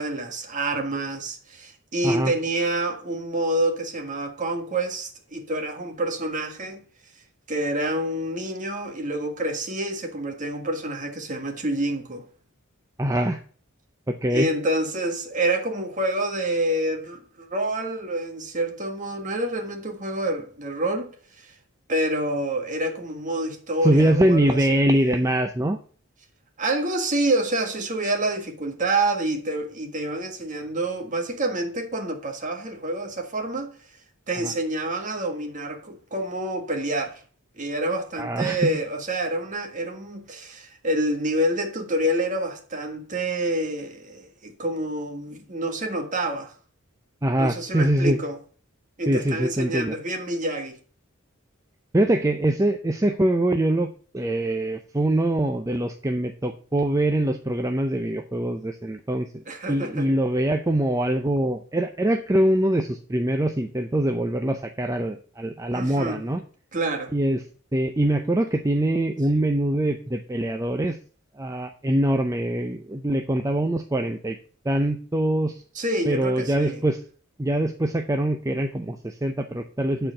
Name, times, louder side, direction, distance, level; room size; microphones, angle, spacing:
voice 1, 0.0-6.8 7.5-12.2 14.3-21.5 21.9-24.8 26.6-33.7 34.3-37.2 37.6-46.5 47.4-48.4 49.0-50.7 59.5-60.1 65.7-66.2 66.7-67.1 75.7-76.8, right 1 dB, 40° right, 1.6 m, -27 dB
voice 2, 13.0-13.4 14.1-14.5 23.8-25.8 34.4-34.5 38.2-38.7 47.2-48.2 49.1-49.9 51.9-66.4 67.1-67.4 67.7-71.0 71.4-74.4 74.6-75.6 76.1-77.0 77.4-80.1, right 1 dB, 15° right, 0.5 m, -23 dB
10.0 x 4.4 x 6.5 m
head